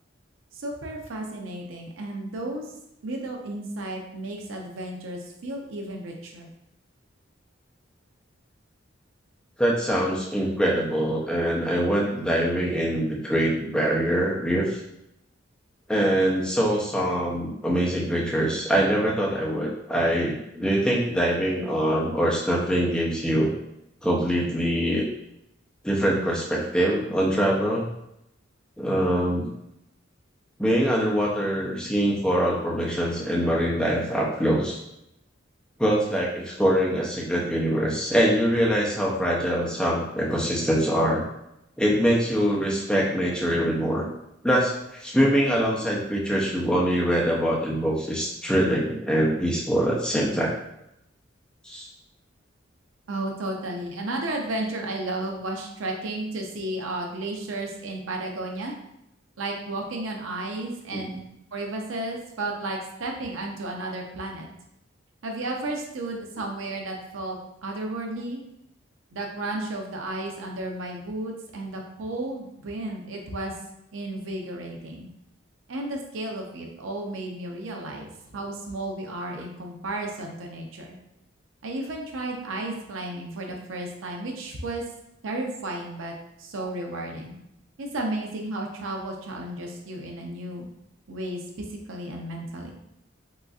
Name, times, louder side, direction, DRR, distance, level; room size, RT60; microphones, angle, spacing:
voice 1, 0.5-2.6 3.0-6.5 53.1-58.7 59.4-61.2 61.5-64.5 65.2-68.4 69.1-73.5 73.9-75.1 75.7-81.0 81.6-84.8 85.2-86.1 86.4-87.3 87.8-90.7 91.1-91.4 91.9-92.7, right 2 dB, 80° right, 1 dB, 0.6 m, -33 dB
voice 2, 9.6-14.8 15.9-23.5 24.0-25.0 25.8-27.8 28.8-29.5 30.6-34.8 35.8-41.2 41.8-44.1 44.4-50.5 51.6-51.9 60.9-61.0, equal, 5° left, -4 dB, 0.5 m, -24 dB
3.9 x 2.4 x 2.4 m, 0.82 s
head